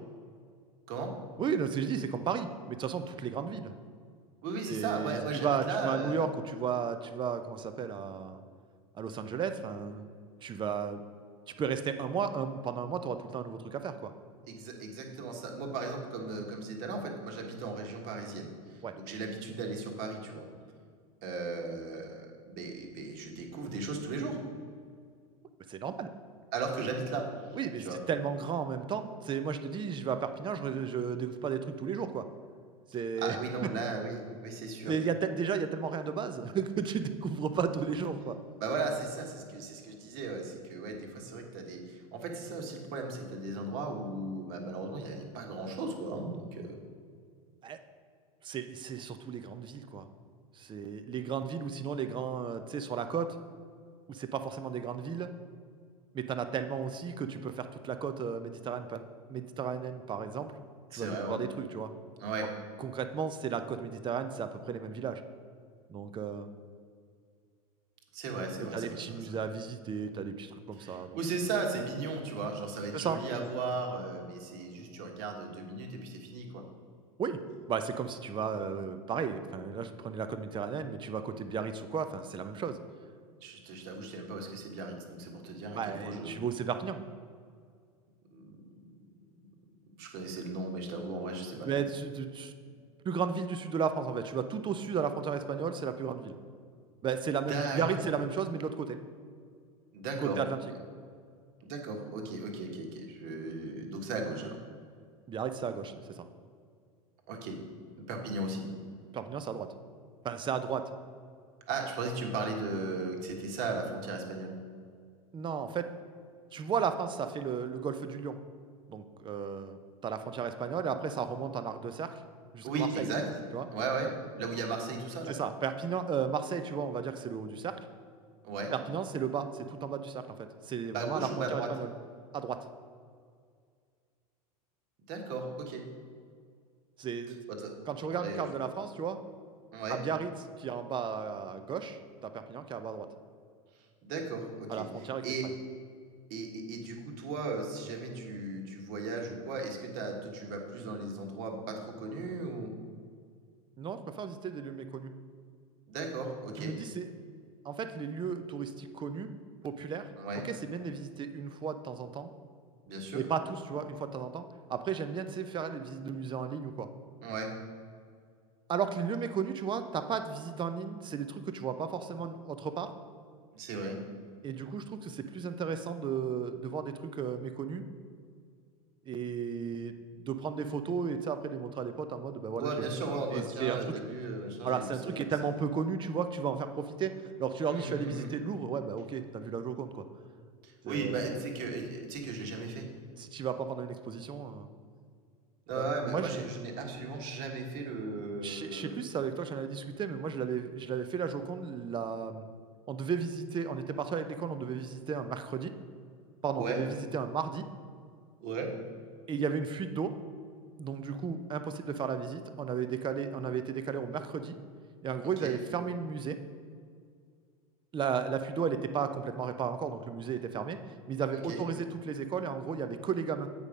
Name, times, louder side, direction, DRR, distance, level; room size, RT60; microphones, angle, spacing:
voice 1, 1.4-3.7 4.7-8.4 8.9-10.1 10.4-11.0 11.6-14.1 18.8-18.9 25.7-26.1 27.5-32.3 32.9-33.4 34.9-38.4 47.6-47.8 48.4-50.1 50.5-53.4 54.1-55.3 56.1-59.0 59.3-60.5 60.9-61.9 62.8-65.2 65.9-66.5 68.7-71.2 72.9-73.2 77.2-77.4 77.7-82.8 85.7-87.0 91.6-92.5 93.0-96.3 97.0-99.0 100.2-100.6 105.3-106.3 109.1-109.7 110.2-110.9 115.3-115.9 116.5-118.4 118.9-122.2 122.5-123.1 123.5-123.7 125.3-127.7 128.7-130.4 130.6-131.9 132.3-132.6 137.0-137.4 137.9-139.2 139.9-140.3 140.6-143.1 144.7-145.2 153.8-155.1 156.6-157.1 157.6-159.3 159.6-160.1 160.4-162.3 163.1-164.4 164.7-166.9 168.7-172.9 174.4-177.8 179.1-179.9 180.3-182.8 183.3-183.8 184.6-190.0 190.8-191.3 193.2-194.7 195.8-196.4 198.4-202.5 202.9-205.7 206.4-207.6 209.3-210.2 210.8-214.6 215.0-216.4 217.9-220.8 221.1-223.5, right 6 dB, 25° right, 10 dB, 0.6 m, -34 dB
voice 2, 4.4-6.2 14.5-20.5 21.2-24.4 26.5-27.6 27.8-28.0 33.2-34.9 38.6-46.8 60.9-61.4 62.2-62.5 68.1-69.3 70.7-76.6 83.4-86.4 88.3-88.7 89.1-89.2 89.9-91.7 97.5-98.1 99.9-100.4 101.6-104.6 107.3-107.6 108.0-108.7 111.7-114.5 122.6-123.3 123.7-125.4 128.4-128.7 130.8-131.7 135.1-135.9 137.3-137.7 138.1-138.4 139.7-140.0 144.0-145.5 146.3-152.7 155.9-156.8 160.2-160.5 162.9-163.2 166.1-166.2 167.2-167.5 173.5-174.0 182.6-185.5 187.7-188.3 190.6-192.9 195.7-198.9 206.6-206.8 208.4-208.7 215.2-215.6 221.3-221.6, right 3 dB, 50° right, 2 dB, 1.5 m, -36 dB
8.2 x 5.4 x 5.1 m, 2.1 s
hypercardioid pair, 95°, 19 cm